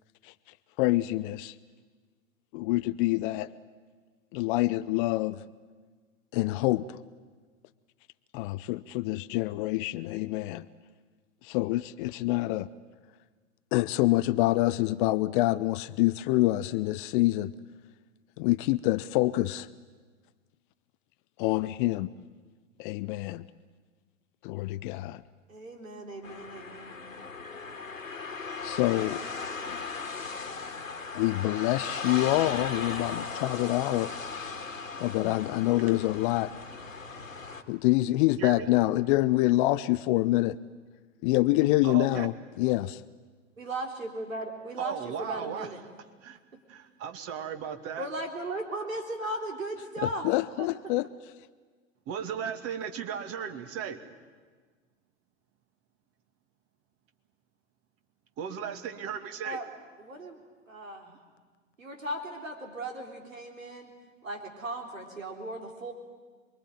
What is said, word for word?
craziness. We're to be that light and love and hope uh, for, for this generation. Amen. So it's it's not a so much about us, it's about what God wants to do through us in this season. We keep that focus on him. Amen. Glory to God. Amen, amen. So we bless you all. We're about the top of the hour. But I, I know there's a lot. He's, he's back now. Darren, we had lost you for a minute. Yeah, we can hear you oh, now. Okay. Yes. We lost you for about, we lost oh, you for wow. about a minute. I'm sorry about that. We're like, we're like, we're missing all the good stuff. What was the last thing that you guys heard me say? What was the last thing you heard me say? Uh, what if, uh, you were talking about the brother who came in like a conference. Y'all wore the full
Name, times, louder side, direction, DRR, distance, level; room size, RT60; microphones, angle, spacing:
voice 1, 0.8-1.5 2.5-3.5 4.3-5.4 6.3-7.0 8.3-10.7 11.4-12.7 13.7-17.5 18.4-19.7 21.4-22.1 22.8-23.4 24.4-25.2 28.6-29.2 29.7-29.9 31.1-34.2 35.0-36.5 37.7-40.6 41.2-43.0 50.0-51.1, left 18 dB, 40° left, 14 dB, 0.7 m, -26 dB
voice 2, 25.5-27.2 43.6-45.8 48.0-50.3 50.6-50.7 59.4-59.7 60.0-60.4 60.7-61.1 61.8-63.9 64.2-65.9, right 1 dB, 85° right, 2 dB, 3.7 m, -37 dB
sound 1, 26.2-37.6, left 4 dB, 85° left, 2.0 m, -37 dB
voice 3, 38.4-38.7 41.8-42.3 44.8-45.7 46.2-46.4 46.7-48.1 52.1-54.0 58.4-59.6, right 8 dB, 35° right, 6 dB, 2.5 m, -36 dB
27.0 x 22.5 x 9.1 m, 1.5 s
figure-of-eight pair, 100°, 39 cm